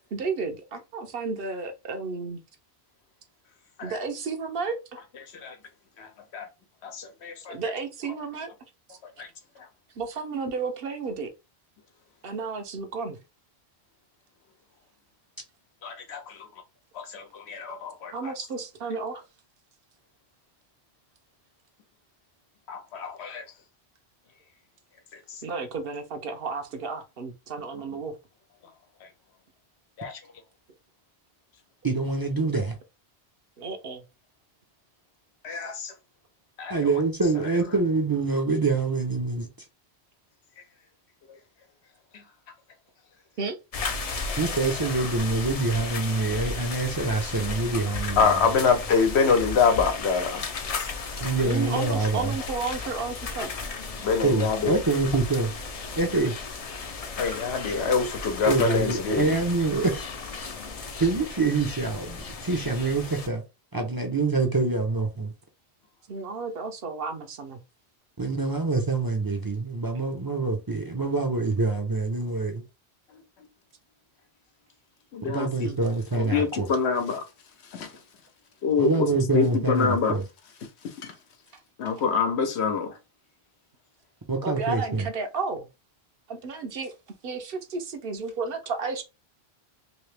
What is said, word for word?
David, I can't find the um the A C remote. The A C remote. My family and they were playing with it, and now it's gone. How am I supposed to turn it off? No, because then if I get hot, I have to get up and turn it on on the wall. You don't want to do that. Uh-uh. I don't tell you, I tell you, do your video how many minutes. Hmm? You said you do your video how many minutes, and I said I said my video how many minutes. I've been up there, been on that back there. I'm on for all for all for Ben in that back. Okay. I also photograph that. Tisha, me look at her. I've not been to tell you I'm not home. No, it's also warm summer. When my mama was somewhere, baby, Mama, Mama, Mama, is here. Anyway, the Papa is going to find out. Chupanaba. Oh, what's the state Chupanaba? Now for Ambassador. What can I say? Oh, I'm not G fifty cities. We've got not to ice.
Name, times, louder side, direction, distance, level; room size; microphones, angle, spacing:
voice 1, 0.1-2.4 3.8-5.0 7.5-8.5 8.9-9.0 10.0-11.3 12.2-13.2 18.1-19.2 25.4-28.1 33.6-34.0 43.4-43.6 51.4-53.5 66.1-67.6 75.6-75.8 84.4-85.7 86.3-86.9 87.2-89.0, right 4 dB, 65° right, 0.9 m, -32 dB
voice 2, 5.2-5.6 6.0-6.4 7.0-7.6 9.2-9.3 15.8-16.5 16.9-18.3 22.7-23.5 25.1-25.4 29.0-29.1 30.0-30.2 35.4-35.9 36.6-36.9 42.1-42.2 48.2-50.4 50.8-50.9 54.0-54.8 57.2-59.4 73.1-73.2 75.1-75.7 76.2-77.2 77.6-78.0 78.6-80.2 80.8-81.1 81.8-83.0, left 5 dB, 85° left, 1.1 m, -26 dB
voice 3, 31.8-32.8 36.7-39.5 44.4-48.4 51.2-52.4 54.2-55.5 56.0-56.4 58.5-60.0 61.0-63.4 63.7-65.3 68.2-72.6 75.2-76.7 78.8-80.2 84.3-85.1, right 3 dB, 25° right, 0.5 m, -26 dB
sound 1, 43.7-63.3, left 4 dB, 45° left, 0.5 m, -35 dB
3.0 x 2.8 x 3.3 m
omnidirectional pair, 1.1 m